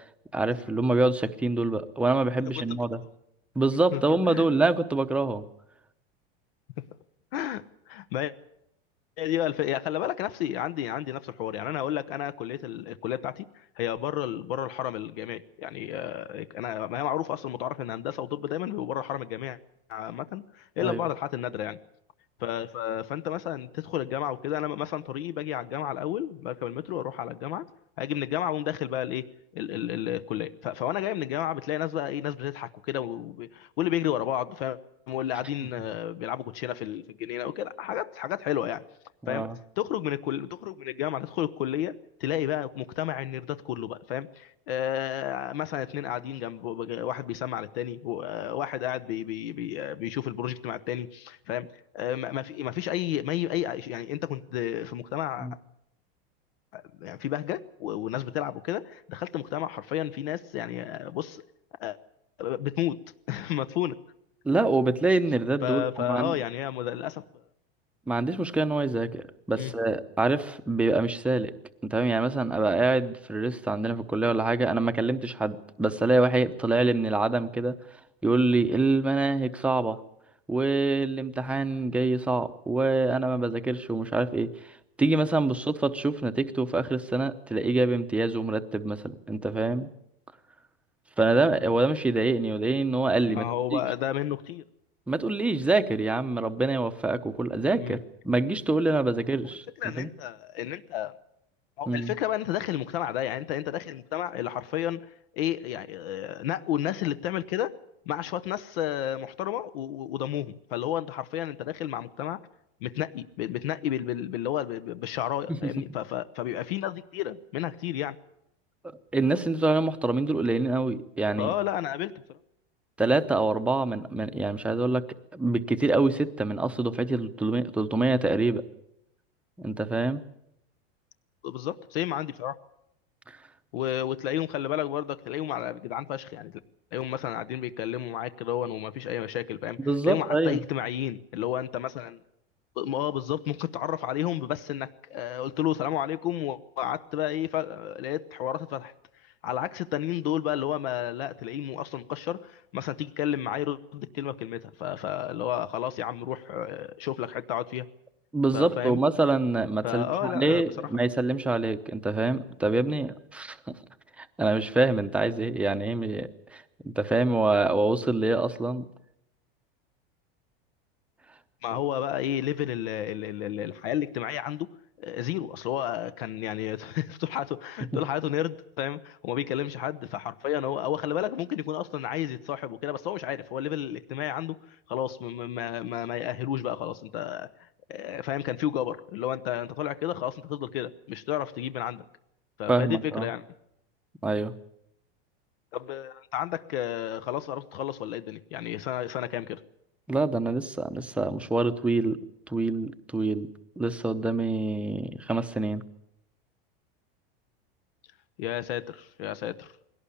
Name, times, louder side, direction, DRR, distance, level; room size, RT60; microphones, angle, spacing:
voice 1, 0.3-3.0 3.6-5.4 20.8-21.0 39.2-39.6 55.4-55.5 64.4-66.3 68.1-71.5 71.8-77.8 78.2-80.0 80.5-84.7 85.0-89.9 91.2-93.5 93.7-93.8 95.1-98.0 98.2-99.6 100.0-100.1 101.9-102.1 115.5-115.7 119.1-121.5 123.0-125.0 125.3-128.6 129.6-130.2 139.8-140.6 158.3-163.6 164.2-168.8 171.7-171.8 192.7-193.3 194.2-194.5 200.1-202.2 202.5-203.5 203.8-205.8, right 2 dB, 5° right, 9 dB, 0.8 m, -26 dB
voice 2, 3.9-4.5 7.3-8.3 9.2-19.6 19.9-21.8 22.4-27.7 28.0-29.3 29.5-34.8 35.1-38.8 39.3-39.4 39.8-41.9 42.2-51.7 51.9-55.5 56.7-61.4 61.8-62.0 62.4-63.0 63.3-64.0 65.6-67.2 69.5-69.7 93.3-94.6 97.8-98.0 99.8-101.1 101.8-105.0 105.3-107.7 108.1-112.4 112.8-118.2 121.4-122.1 131.4-132.6 133.7-136.5 136.9-139.8 140.1-142.2 142.8-148.9 149.4-157.9 158.5-159.0 159.8-160.6 160.9-161.0 171.6-174.7 175.0-184.6 184.9-187.5 187.9-192.0 192.6-193.4 195.7-199.6 208.4-209.7, left 12 dB, 65° left, 13 dB, 1.0 m, -31 dB
21.0 x 17.5 x 8.5 m, 0.78 s
supercardioid pair, 155°, 31 cm